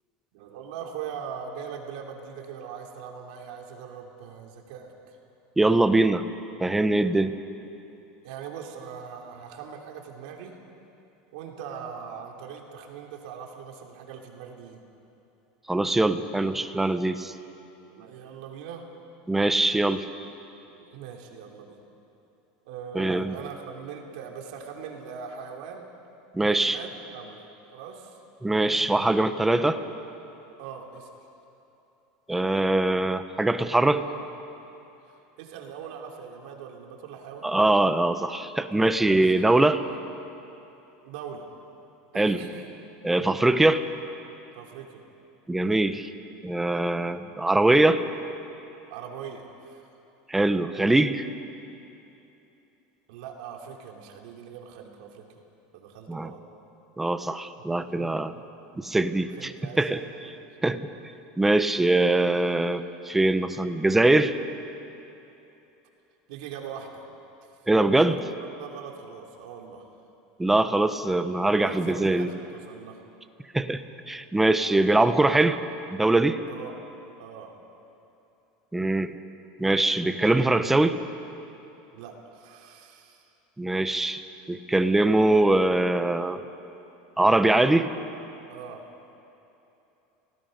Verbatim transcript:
والله يا اخويا جاي لك بلعبه جديده كده، لو عايز تلعبها معايا، عايز اجرب آه، ذكائك. يلا بينا. فهمني ايه الدنيا. يعني بص، انا هخمن حاجه في دماغي، وانت عن طريق التخمين ده تعرف لي مثلا الحاجه اللي في دماغي دي ايه. خلاص يلا، حلو شكلها لذيذ. يلا بينا. ماشي يلا. ماشي يلا بينا. آه إيه. انا خمنت، بس هخمن حيوان ماشي. وجماد وجماد. خلاص. ماشي، وحاجة من التلاتة. اه اسال. أه حاجة بتتحرك. اسال الاول اعرف يا جماد ولا نبات ولا حيوان. اه اه صح ماشي، دولة. دوله. حلو. أه في أفريقيا. في افريقيا. جميل. أه عربية. عربيه. حلو، خليج. لا افريقيا مش خليج، اللي جاب الخليج في افريقيا. انت دخلت اه غلط. آه، صح، لا كده لسه جديد. ماشي. ماشي. أه فين مثلا، الجزائر. ليك اجابه واحده. ايه ده بجد؟ السؤال ده غلط خلاص، اه والله. لا خلاص، آه، هرجع في احسب لك الجزائر دي. عشان توصل لها. ماشي، بيلعبوا كرة حلو الدولة دي. اه. اه. مم. ماشي، بيتكلموا فرنساوي. لا. ماشي، بيتكلموا آه، عربي عادي. اه.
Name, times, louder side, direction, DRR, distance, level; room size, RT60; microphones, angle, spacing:
voice 1, 0.3-5.2 8.2-10.6 11.3-14.9 17.9-18.9 20.2-21.8 22.6-25.9 26.4-28.2 28.6-29.1 29.3-29.7 30.6-31.1 35.1-37.5 38.8-38.9 39.4-39.5 41.0-41.4 42.1-42.7 44.5-45.0 48.9-49.9 50.5-50.9 53.1-55.3 55.7-56.4 58.3-58.5 59.3-60.4 66.3-67.0 68.0-68.2 68.6-69.9 71.5-73.0 76.5-76.8 77.2-77.6 81.9-83.2 88.5-88.8, right 7 dB, 70° right, 2 dB, 2.9 m, -41 dB
voice 2, 5.6-6.3 6.6-7.3 15.7-17.3 19.3-20.1 22.9-23.4 26.3-26.8 28.4-29.8 32.3-34.1 37.4-39.8 42.1-42.4 43.0-43.8 45.5-46.1 46.4-48.0 50.3-51.3 56.1-56.3 57.0-58.3 58.8-59.5 59.8-60.0 60.3-60.4 60.6-60.8 61.4-64.4 67.7-68.2 70.4-72.3 73.5-75.6 75.9-76.4 78.7-79.1 79.6-81.0 83.6-86.4 87.2-87.9, right 2 dB, 5° right, 11 dB, 0.7 m, -22 dB
29.0 x 18.5 x 5.2 m, 3.0 s
supercardioid pair, 160°, 4 cm